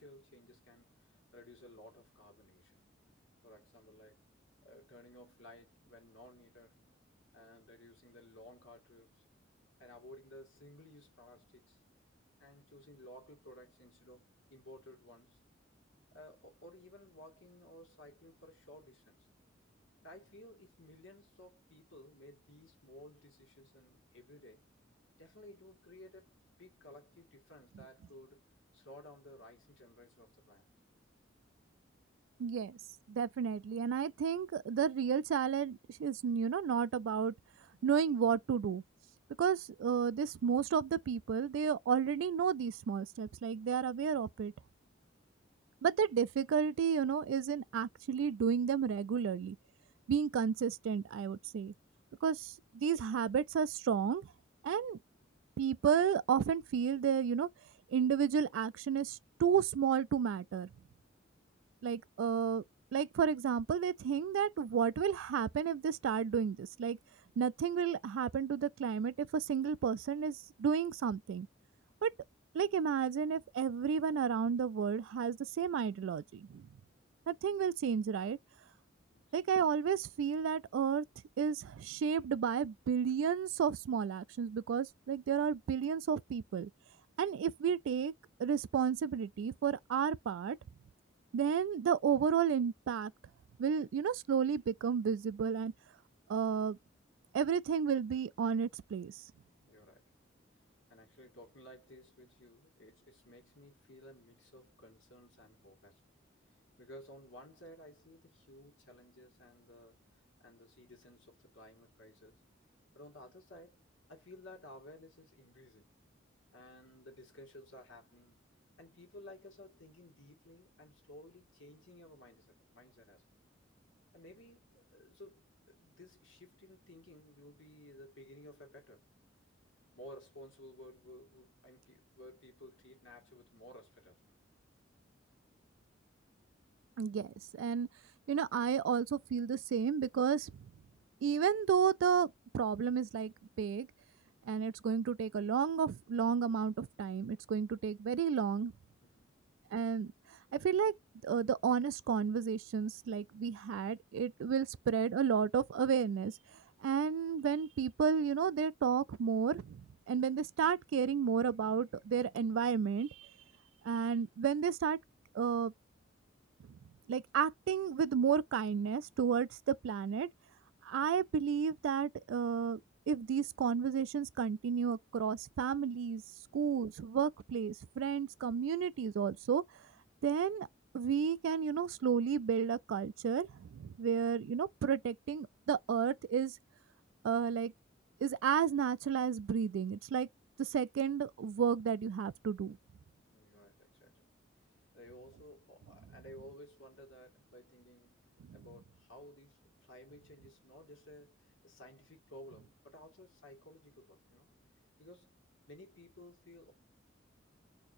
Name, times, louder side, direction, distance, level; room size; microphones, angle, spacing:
voice 1, 0.0-2.8 3.4-4.2 4.6-6.8 7.3-9.2 9.8-11.8 12.4-15.4 16.1-19.3 20.0-24.7 25.1-28.4 28.7-30.7 44.2-44.3 64.2-64.3 79.1-79.3 99.6-100.1 100.9-106.0 106.8-110.0 110.4-112.4 112.9-113.8 114.1-115.9 116.5-118.4 118.8-123.2 124.1-129.1 130.0-134.2 149.0-149.3 176.5-176.8 193.3-194.2 194.9-198.2 198.5-204.5 205.0-205.4 205.7-206.7, left 1 dB, 85° left, 1.8 m, -56 dB
voice 2, 32.4-32.8 33.1-37.3 37.8-38.8 39.4-44.5 45.8-49.6 50.1-51.7 52.2-54.3 54.6-55.0 55.6-57.5 57.9-60.7 61.8-62.6 62.9-67.0 67.4-71.5 72.0-72.1 72.5-76.7 77.3-78.4 79.3-81.0 81.4-86.7 87.2-88.1 88.4-90.6 91.3-93.1 93.6-95.7 96.3-96.8 97.3-99.1 137.0-137.9 138.3-140.5 141.2-143.9 144.5-148.7 149.7-150.1 150.5-150.9 151.2-156.3 156.8-163.3 163.8-165.0 165.3-165.7 167.1-170.3 170.9-172.8 173.1-176.2 176.5-179.6 180.2-180.7 180.9-186.6 187.2-187.7 188.2-190.3 190.6-192.8 198.5-198.6, right 7 dB, 85° right, 0.3 m, -32 dB
4.2 x 2.8 x 2.6 m
head